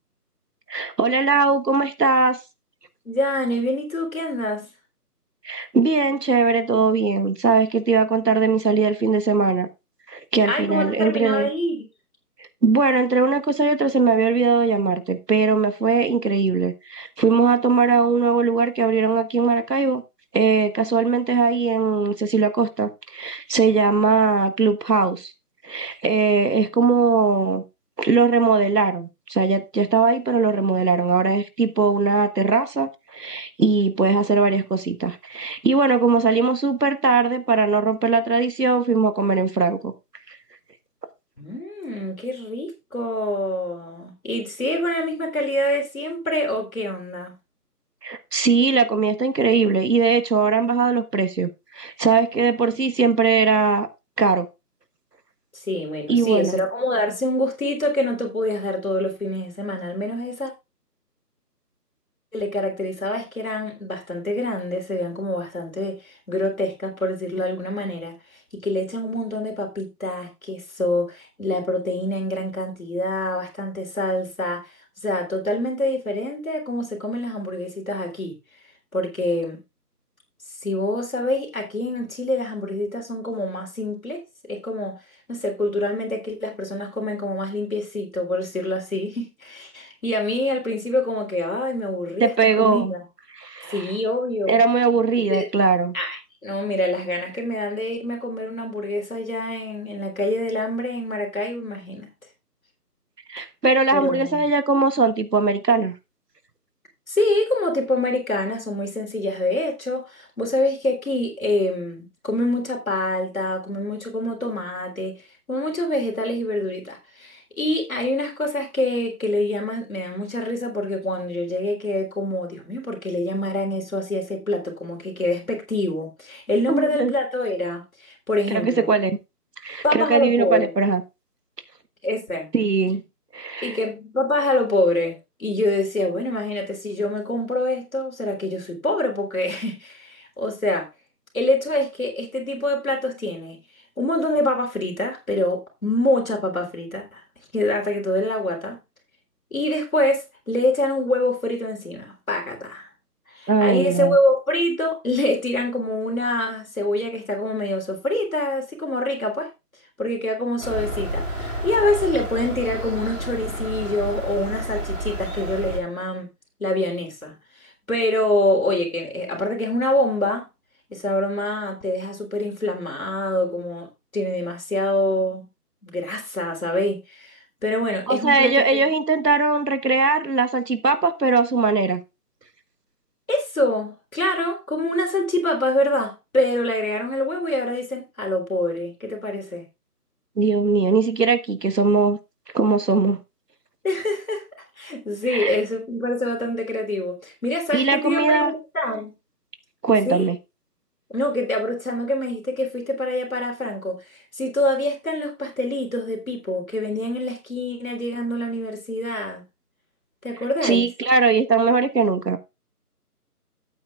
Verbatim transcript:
Hola Lau, ¿cómo estás? Yane, bien, ¿y tú qué andas? Bien, chévere, todo bien. Sabes que te iba a contar de mi salida el fin de semana, que al Ay, ¿cómo final, no terminó de entre, ir? bueno, entre una cosa y otra se me había olvidado llamarte, pero me fue increíble. Fuimos a tomar a un nuevo lugar que abrieron aquí en Maracaibo, eh, casualmente es ahí en Cecilia Costa, se llama Clubhouse. Eh, es como lo remodelaron, o sea, ya, ya estaba ahí, pero lo remodelaron. Ahora es tipo una terraza y puedes hacer varias cositas. Y bueno, como salimos súper tarde, para no romper la tradición, fuimos a comer en Franco. Mmm, qué rico. ¿Y sigue con la misma calidad de siempre o qué onda? Sí, la comida está increíble y de hecho ahora han bajado los precios. Sabes que de por sí siempre era caro. Sí, bueno, Y sí, eso bueno, era como darse un gustito que no te podías dar todos los fines de semana. Al menos esa que le caracterizaba es que eran bastante grandes, se veían como bastante grotescas, por decirlo de alguna manera, y que le echan un montón de papitas, queso, la proteína en gran cantidad, bastante salsa, o sea, totalmente diferente a cómo se comen las hamburguesitas aquí, porque si vos sabéis, aquí en Chile las hamburguesitas son como más simples, es como, no sé, culturalmente aquí las personas comen como más limpiecito, por decirlo así. Y a mí al principio como que, ay, me te aburría esta pegó. comida. Sí, obvio. Era muy aburrida, De- claro. no, mira, las ganas que me dan de irme a comer una hamburguesa allá en, en la calle del Hambre en Maracaibo, imagínate. Pero las Pero hamburguesas de allá como son, tipo americanas. sí, como tipo americanas, son muy sencillas de hecho. Vos sabéis que aquí em, comen mucha palta, comen mucho como tomate, comen muchos vegetales y verduritas. Y hay unas cosas que, que le llaman, me dan mucha risa porque cuando yo llegué quedé como, Dios mío, ¿por qué le llamarán eso así a ese plato? Como que quedé despectivo. El nombre del plato era, por Creo que sé ejemplo, cuál es. Creo papas que a lo adivino cuál es, pobre. pero ajá. Ese. Sí. Y que papás a lo pobre. Y yo decía, bueno, imagínate, si yo me compro esto, ¿será que yo soy pobre? Porque, o sea, el hecho es que este tipo de platos tiene un montón de papas fritas, pero muchas papas fritas, que hasta que te duele la guata. Y después le echan un huevo frito encima, pácata. Ay, Ahí ese no. huevo frito le tiran como una cebolla que está como medio sofrita, así como rica, pues, porque queda como suavecita. Y a veces le pueden tirar como unos choricillos o unas salchichitas que ellos le llaman la vianesa. Pero, oye, que eh, aparte que es una bomba, esa broma te deja súper inflamado, como tiene demasiado grasa, ¿sabéis? Pero bueno, O es un sea, ellos, plato que ellos intentaron recrear las salchipapas, pero a su manera. eso, claro, como una salchipapa, es verdad. Pero le agregaron el huevo y ahora dicen a lo pobre. ¿Qué te parece? Dios mío, ni siquiera aquí, que somos como somos. Sí, eso me parece bastante creativo. Mira, Y ¿sabes qué la te iba a comida, preguntar? Sí, cuéntame. no, que te aprovechando que me dijiste que fuiste para allá para Franco, si todavía están los pastelitos de Pipo que vendían en la esquina llegando a la universidad, ¿te Sí, acordáis? claro, y están mejores que nunca.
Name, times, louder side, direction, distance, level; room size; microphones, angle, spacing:
voice 1, 0.7-2.4 5.4-9.7 10.1-11.5 12.6-20.0 20.3-25.3 25.6-27.6 28.0-39.9 40.3-40.4 48.0-53.9 54.2-54.5 56.1-56.6 92.2-92.9 93.3-93.8 94.5-95.9 103.3-105.9 126.7-127.1 128.5-129.2 129.6-131.0 132.5-133.0 133.3-133.8 153.5-154.2 178.1-182.0 190.4-192.2 192.5-193.2 195.3-195.6 197.7-198.5 199.8-200.4 210.6-212.4, right 4 dB, 80° right, 1.5 m, -20 dB
voice 2, 3.1-4.7 10.5-11.8 41.4-47.4 55.7-60.5 62.3-68.1 68.5-74.6 75.0-78.3 78.9-79.6 80.6-84.2 84.5-85.0 85.3-93.0 93.7-94.6 95.3-95.5 95.9-102.1 103.9-104.5 107.1-115.2 115.5-128.9 129.8-130.7 132.0-132.5 133.6-135.1 135.4-140.9 141.3-143.6 144.0-147.2 147.5-148.8 149.5-152.9 153.3-159.5 160.0-166.3 166.6-170.5 170.9-173.9 174.1-175.4 175.8-178.9 183.3-189.6 193.8-194.4 194.8-199.1 200.1-200.3 201.1-204.0 204.4-209.4 210.2-210.9, left 1 dB, 60° left, 3.8 m, -25 dB
sound 1, 160.6-165.8, equal, 50° right, 5.2 m, -30 dB
14.0 x 8.6 x 2.5 m
figure-of-eight pair, 180°, 47 cm